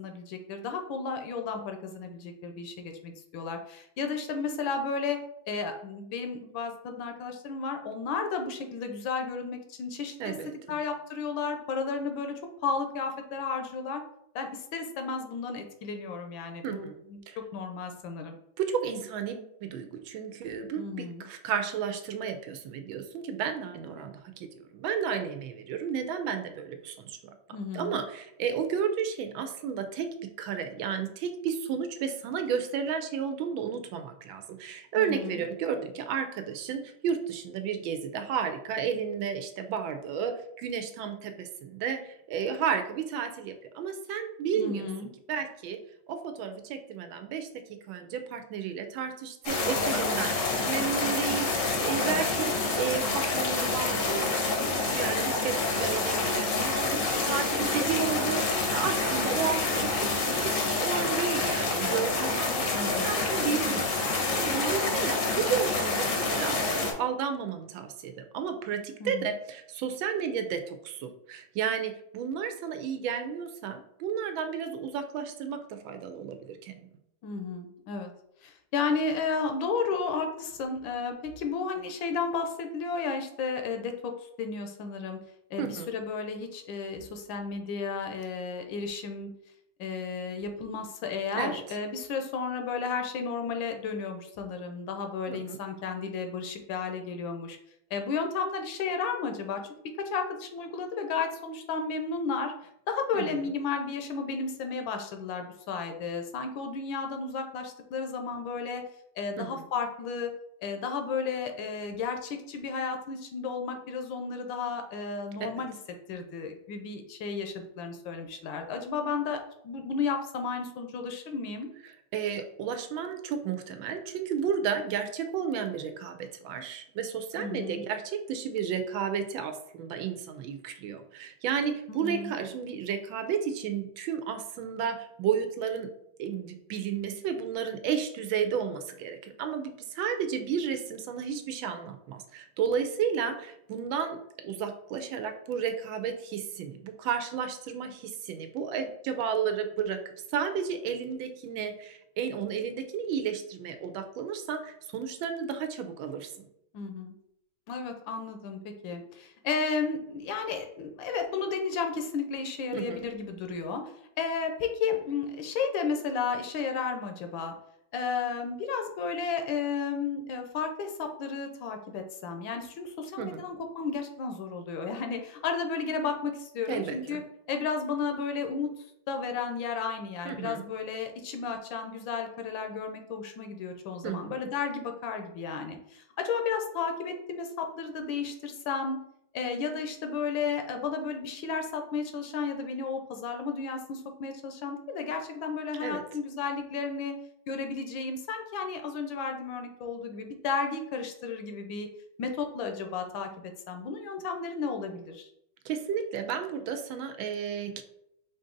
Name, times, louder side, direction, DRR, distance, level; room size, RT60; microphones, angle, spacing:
voice 1, 0.0-5.2 5.5-14.0 14.3-17.2 17.5-18.4 20.8-21.2 27.5-28.0 34.9-35.4 44.5-45.1 51.9-52.3 62.7-63.2 69.0-69.3 77.2-78.1 78.4-84.1 84.4-85.2 85.5-89.3 89.8-97.6 97.9-99.6 100.0-102.5 102.9-108.8 109.2-110.3 110.6-115.7 116.1-119.4 119.6-121.7 127.4-127.8 131.9-132.3 156.7-157.1 157.7-163.8 164.2-167.5 167.9-177.2 177.5-178.7 179.1-189.0 189.3-197.2 197.5-201.9 202.2-205.3, left 5 dB, 80° left, 5 dB, 1.4 m, -33 dB
voice 2, 10.2-10.8 16.6-16.9 17.3-17.4 18.6-27.2 27.7-30.1 30.4-44.9 45.3-45.8 46.1-47.5 47.9-52.5 52.8-76.9 85.6-85.9 91.3-91.6 95.3-95.6 103.1-103.4 109.4-109.6 122.1-135.9 136.2-156.5 162.7-163.0 173.2-173.4 176.7-177.2 180.2-180.6 184.0-184.3 195.8-196.0 205.6-207.8, right 7 dB, 80° right, 7 dB, 1.4 m, -32 dB
sound 1, 49.4-66.9, left 3 dB, 60° left, 0.9 m, -28 dB
4.8 x 2.7 x 3.7 m, 0.75 s
omnidirectional pair, 2.2 m